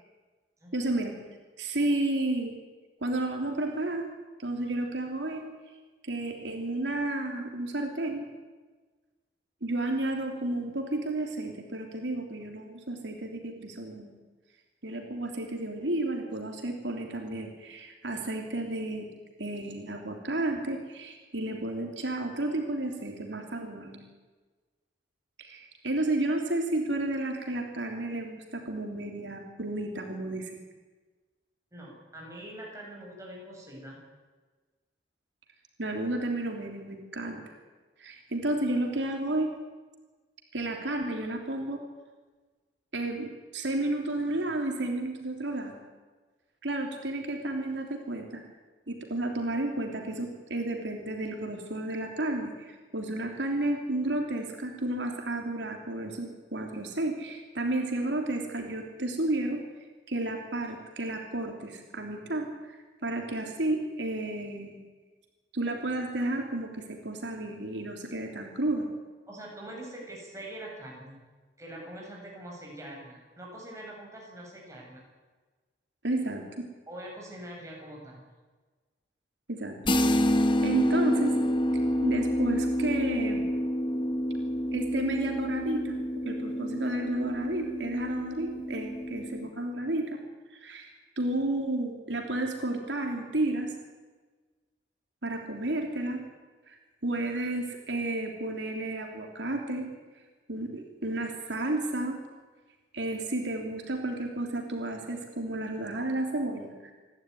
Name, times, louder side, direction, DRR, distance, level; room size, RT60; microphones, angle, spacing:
voice 1, 0.7-1.1 1.6-2.6 3.0-4.1 4.4-5.4 6.0-8.2 9.6-14.2 14.8-19.1 19.4-24.0 25.4-30.6 35.8-37.4 38.0-39.5 40.5-41.8 42.9-45.8 46.6-48.4 48.9-59.6 60.1-64.8 65.5-68.9 76.0-76.7 79.5-79.8 80.6-81.4 82.0-83.4 84.7-86.0 86.2-90.2 90.5-90.9 91.2-93.7 95.2-96.2 96.7-96.8 97.0-99.9 100.5-102.2 102.9-106.9, right 2 dB, 85° right, 3 dB, 3.2 m, -32 dB
voice 2, 31.7-34.0 69.3-71.2 71.6-75.0 76.9-78.2, right 1 dB, 20° right, -2 dB, 6.9 m, -43 dB
sound 1, 79.9-89.5, equal, 30° left, 1.5 m, -28 dB
27.5 x 12.0 x 9.5 m, 1.3 s
head